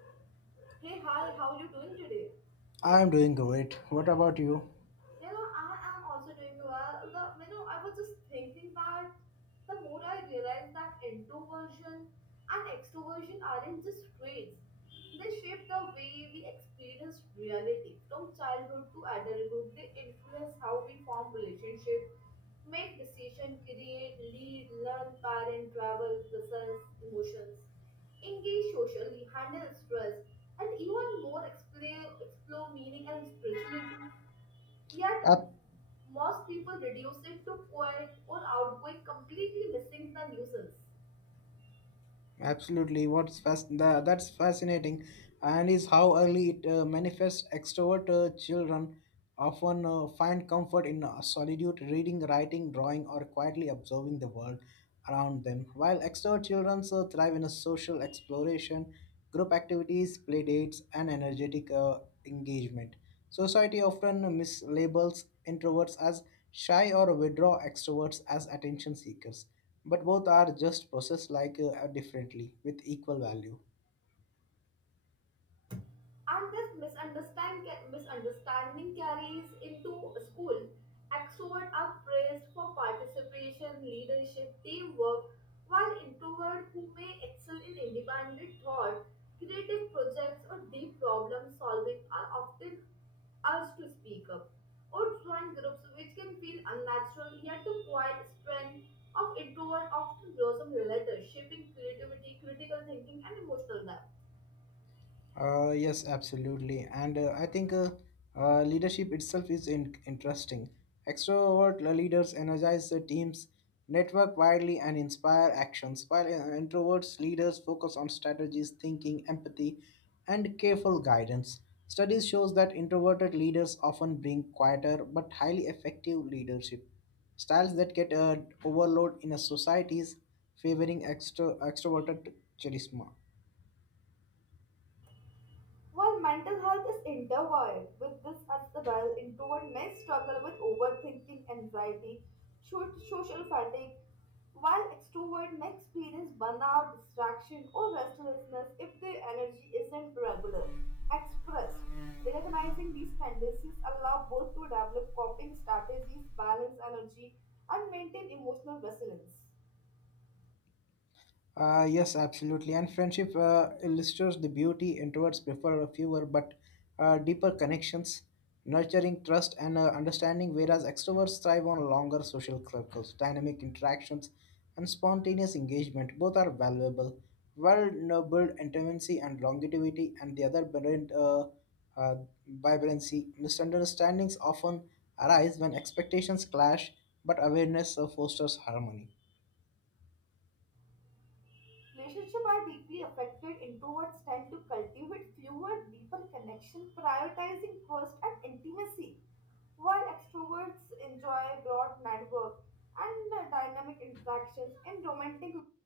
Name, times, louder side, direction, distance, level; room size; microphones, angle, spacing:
voice 1, 0.8-2.3 5.2-9.2 9.7-12.1 12.5-14.5 15.1-22.2 22.7-27.6 28.2-30.2 30.6-34.1 34.9-35.3 36.1-40.7 75.7-75.8 76.3-80.8 81.1-85.3 85.7-89.0 89.4-92.8 93.4-94.4 94.9-98.9 99.1-104.1 135.9-142.2 142.7-144.0 144.5-150.7 151.1-151.8 152.2-157.3 157.7-159.3 191.6-199.1 199.8-202.6 202.9-205.6, right 2 dB, 25° right, 1.0 m, -38 dB
voice 2, 2.8-4.7 5.1-5.2 14.9-15.2 33.5-34.0 35.2-35.4 42.4-45.1 45.4-48.9 49.4-54.6 55.1-58.9 59.3-62.0 62.3-62.9 63.4-66.2 66.5-69.4 69.9-73.6 105.4-108.0 108.3-110.7 111.1-113.4 113.9-119.7 120.3-121.6 121.9-126.7 127.5-130.1 130.6-132.2 132.6-133.1 161.6-166.5 167.0-168.2 168.7-174.3 174.8-177.1 177.6-181.5 182.0-184.8 185.2-186.9 187.2-189.0, left 5 dB, 70° left, 0.4 m, -30 dB
Buzz, 150.2-156.4, equal, 10° left, 0.8 m, -39 dB
4.5 x 2.5 x 4.0 m
head